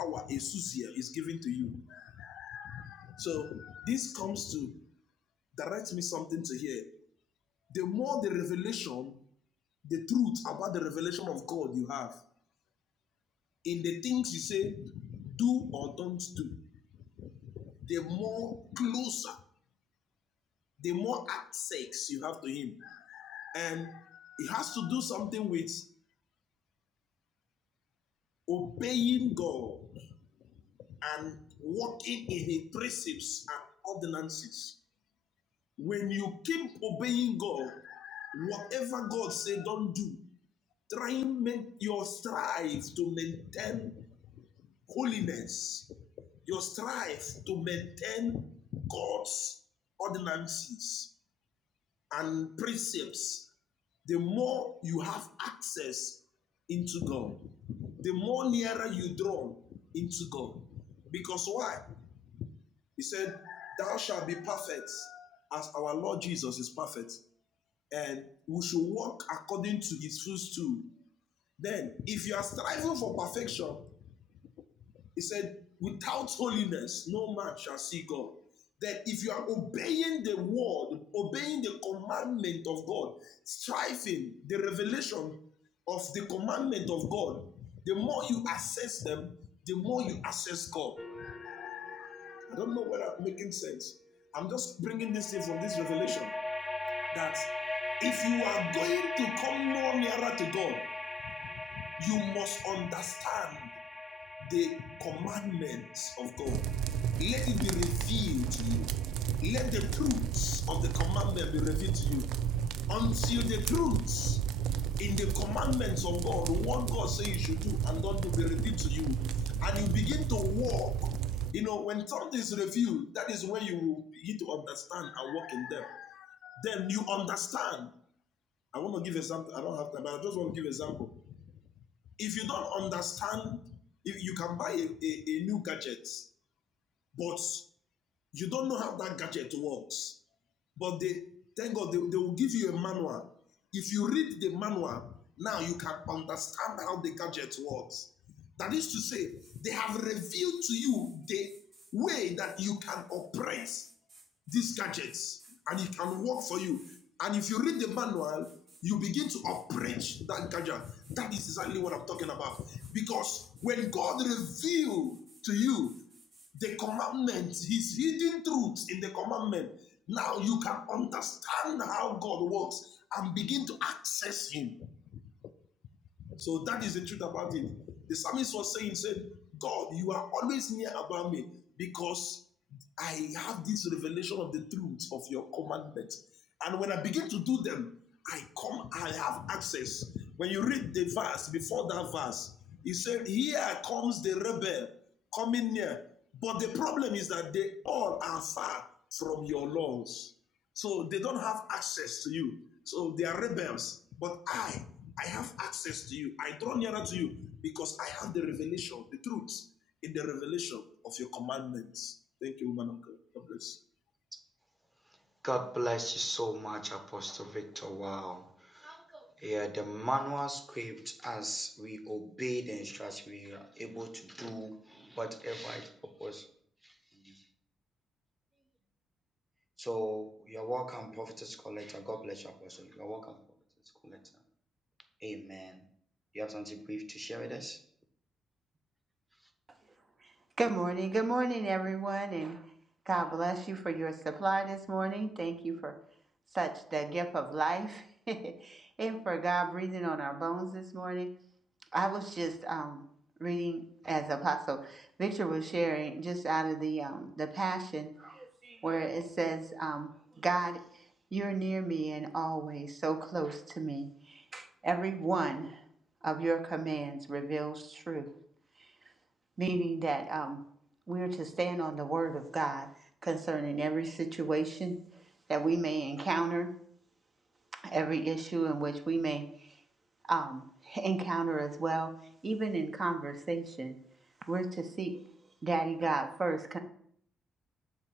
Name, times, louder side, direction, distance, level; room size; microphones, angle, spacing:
voice 1, 0.0-4.7 5.6-6.9 7.7-9.2 9.8-12.2 13.6-16.6 17.2-19.4 20.8-25.9 28.5-30.1 31.0-34.8 35.8-40.2 40.9-44.0 44.4-44.5 44.9-45.9 46.2-48.4 48.7-49.6 50.0-51.1 52.1-53.5 54.1-56.2 56.7-59.6 59.9-62.0 62.4-62.5 63.0-67.2 67.9-70.9 71.6-73.9 75.2-75.5 75.8-78.3 78.8-85.4 85.9-89.3 89.6-94.0 94.3-96.3 97.1-97.5 98.0-100.9 101.2-103.7 104.4-106.6 107.2-108.9 109.4-112.3 112.9-114.4 115.0-127.9 128.7-131.4 132.2-133.6 134.0-136.3 137.1-137.7 138.3-140.2 140.8-141.3 141.6-143.3 143.7-148.1 148.4-151.6 151.9-153.9 154.5-156.9 157.2-158.5 158.8-166.0 166.5-169.7 170.1-175.2 176.2-181.5 181.8-182.4 182.7-186.2 186.6-187.9 188.2-194.9 195.3-196.1 196.3-200.3 200.8-202.6 202.9-209.7 210.0-213.8, left 10 dB, 80° left, 0.4 m, -35 dB
sound 1, 91.0-94.2 95.0-109.9, left 2 dB, 15° left, 0.6 m, -40 dB
sound 2, 106.5-121.5, right 9 dB, 85° right, 0.4 m, -32 dB
sound 3, 149.3-157.0 157.5-158.8 159.1-167.0, right 2 dB, 55° right, 3.0 m, -59 dB
voice 2, 215.4-226.5 226.8-227.5 229.8-233.4 234.0-234.2 235.2-235.8 236.3-237.8, equal, 5° right, 1.1 m, -39 dB
voice 3, 240.6-242.6 243.1-245.9 246.5-251.3 251.9-253.0 253.4-260.1 260.4-260.8 261.3-265.8 266.2-268.3 269.6-270.6 271.1-272.9 273.2-275.0 275.5-276.7 277.7-279.7 280.3-282.1 282.4-284.0 284.5-285.2 285.6-286.8, right 3 dB, 35° right, 0.9 m, -33 dB
7.1 x 3.1 x 5.9 m
cardioid pair, 90°, 0 cm